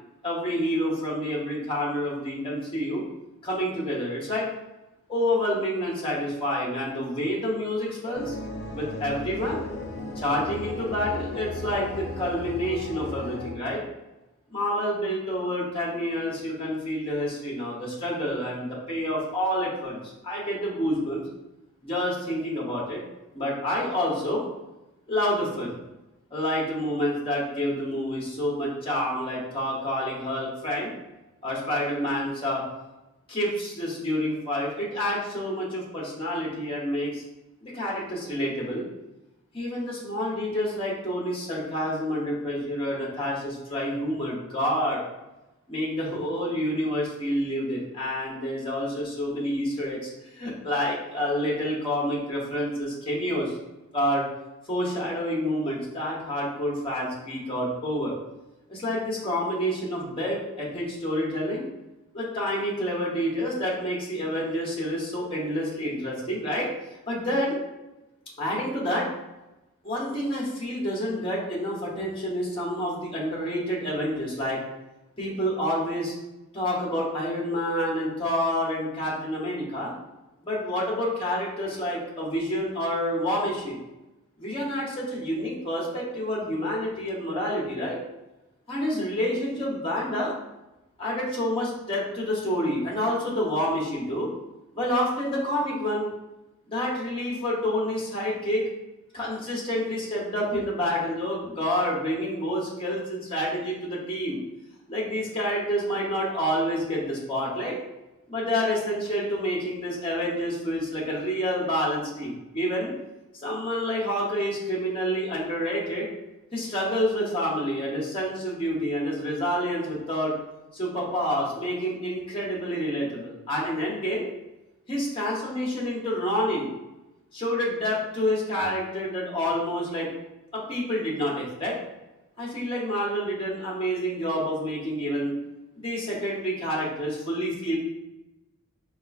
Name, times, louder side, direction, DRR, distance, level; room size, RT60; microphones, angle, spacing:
voice 1, 0.2-3.0 3.4-4.5 5.1-8.4 8.7-9.6 10.1-13.8 14.5-21.2 21.8-23.0 23.3-24.4 25.1-25.7 26.3-30.9 31.4-32.6 33.3-37.2 37.6-38.9 39.5-45.0 45.7-53.5 53.9-54.2 54.7-58.1 58.7-61.6 62.1-66.7 67.1-67.6 68.4-69.1 69.8-74.6 75.2-76.1 76.5-79.9 80.4-83.8 84.4-88.0 88.7-90.3 91.0-94.3 94.7-96.1 96.7-98.7 99.1-104.4 104.9-107.8 108.3-112.9 113.3-116.1 116.5-120.3 120.7-124.2 124.9-126.7 127.3-130.1 130.5-131.8 132.4-135.3 135.8-137.8, equal, 25° left, -4 dB, 0.9 m, -28 dB
sound 1, 8.1-13.5, left 2 dB, 50° left, 0.4 m, -35 dB
4.4 x 2.4 x 2.5 m, 0.98 s
head